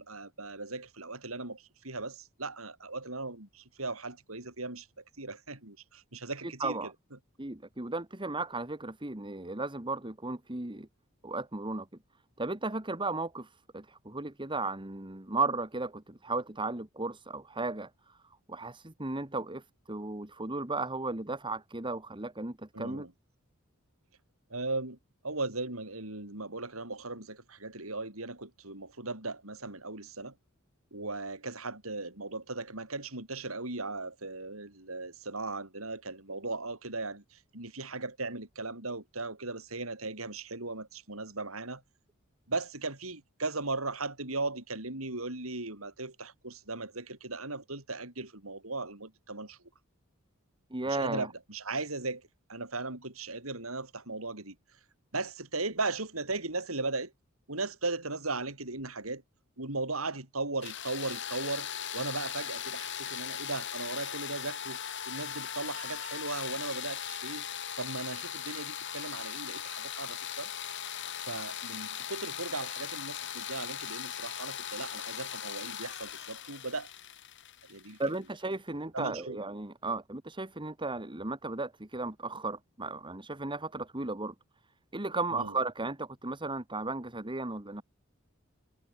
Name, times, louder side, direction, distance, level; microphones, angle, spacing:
voice 1, 0.0-6.9 22.7-23.1 24.5-25.0 25.2-30.3 30.9-41.8 42.5-49.6 50.9-54.6 55.1-57.1 57.5-59.2 59.6-64.8 65.1-67.5 67.8-70.5 71.3-76.9 77.7-78.0 78.9-79.4 85.3-85.5, right 3 dB, 80° right, 8.0 m, -37 dB
voice 2, 6.6-6.9 7.4-10.9 11.2-11.9 12.4-18.1 18.5-23.1 50.7-51.3 78.0-84.3 84.9-87.8, right 3 dB, 25° right, 1.9 m, -35 dB
sound 1, 60.6-78.3, left 9 dB, 60° left, 2.8 m, -39 dB
head